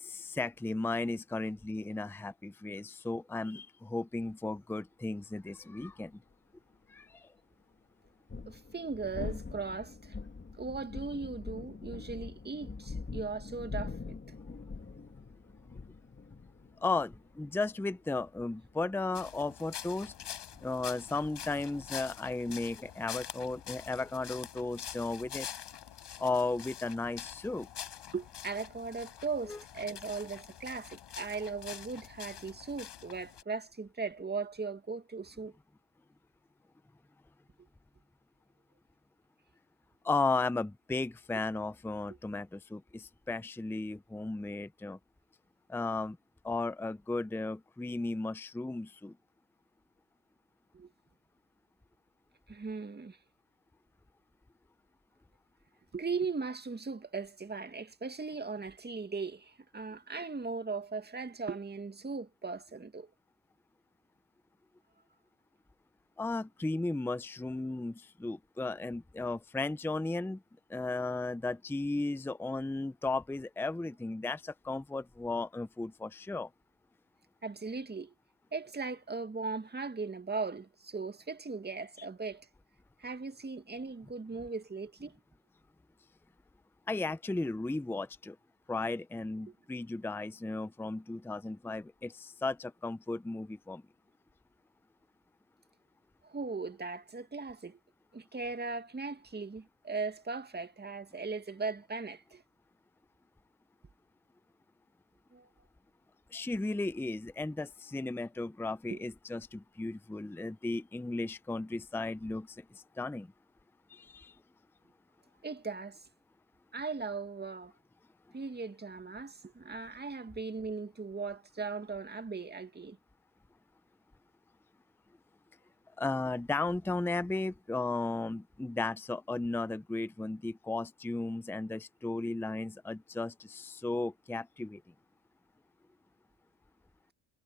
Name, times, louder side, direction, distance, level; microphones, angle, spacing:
voice 1, 0.0-6.2 6.9-7.3 16.8-20.1 20.6-25.5 26.2-27.7 29.4-29.6 40.0-45.0 45.7-46.2 46.4-49.1 66.2-70.4 70.7-76.5 86.9-88.4 88.7-93.8 106.3-113.3 113.9-114.3 126.0-134.8, left 3 dB, 5° left, 0.7 m, -35 dB
sound 1, 5.9-6.0 8.1-23.7, left 4 dB, 25° left, 2.9 m, -44 dB
voice 2, 8.5-10.2 10.6-14.2 28.1-35.5 50.7-50.9 52.5-53.2 55.9-63.1 77.4-78.1 78.5-82.5 83.0-85.2 89.5-89.6 96.2-97.8 98.1-102.4 105.3-105.5 108.9-109.0 115.4-116.1 116.7-117.7 118.3-123.0, right 4 dB, 20° right, 2.2 m, -38 dB
sound 2, 19.1-33.4, left 10 dB, 55° left, 5.7 m, -46 dB
supercardioid pair, 75°, 48 cm